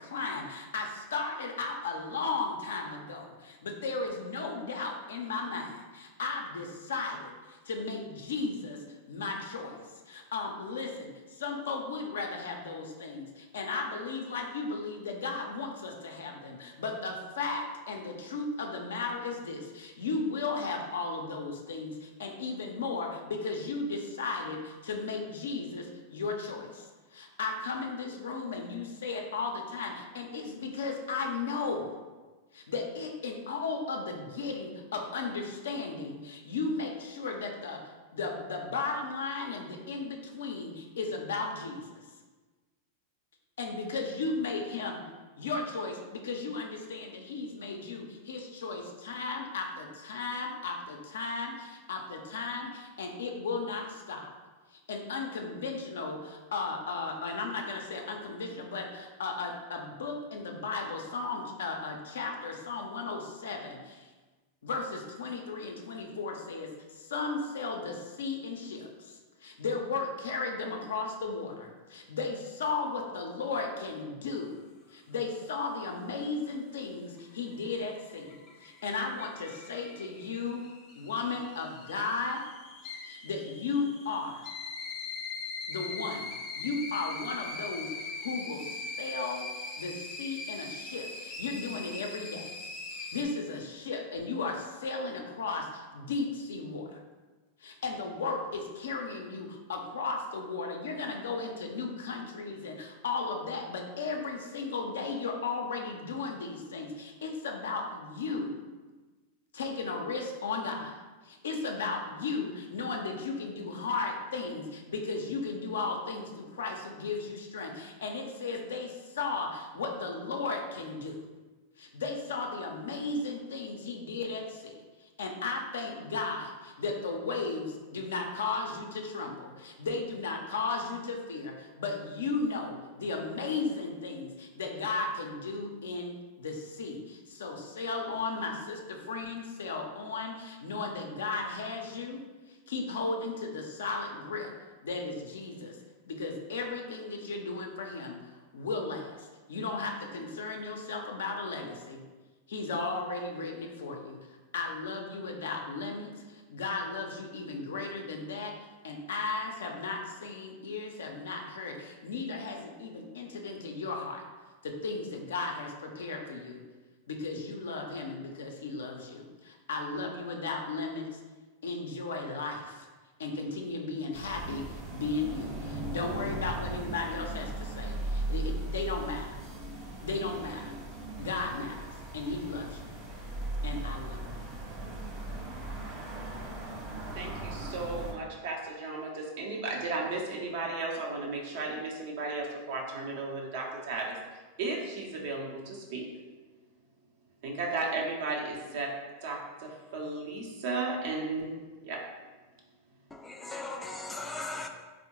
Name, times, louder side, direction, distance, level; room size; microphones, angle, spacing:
voice 1, 0.0-9.7 10.1-26.9 27.1-31.9 32.5-41.9 43.6-45.0 45.4-54.3 54.7-64.1 64.6-74.6 74.9-80.6 80.9-82.4 83.0-84.4 85.7-89.5 89.8-92.5 93.0-97.0 97.6-108.6 109.5-111.0 111.2-121.2 121.8-142.2 142.5-144.5 144.8-145.8 146.1-152.0 152.5-154.2 154.5-158.5 158.8-164.2 164.6-166.6 167.1-171.2 171.6-172.9 173.2-179.4 180.0-180.7 181.2-182.9 183.6-184.2, left 4 dB, 85° left, 0.4 m, -35 dB
sound 1, 77.0-93.2, left 3 dB, 45° left, 0.7 m, -42 dB
sound 2, 174.1-188.1, right 2 dB, 40° right, 1.0 m, -38 dB
voice 2, 187.1-194.2 194.6-196.1 197.4-198.9 199.2-201.6 201.8-202.0, right 3 dB, 65° right, 0.7 m, -34 dB
voice 3, 203.1-204.7, left 2 dB, 15° left, 0.3 m, -38 dB
3.5 x 2.0 x 2.9 m
hypercardioid pair, 110°, 0 cm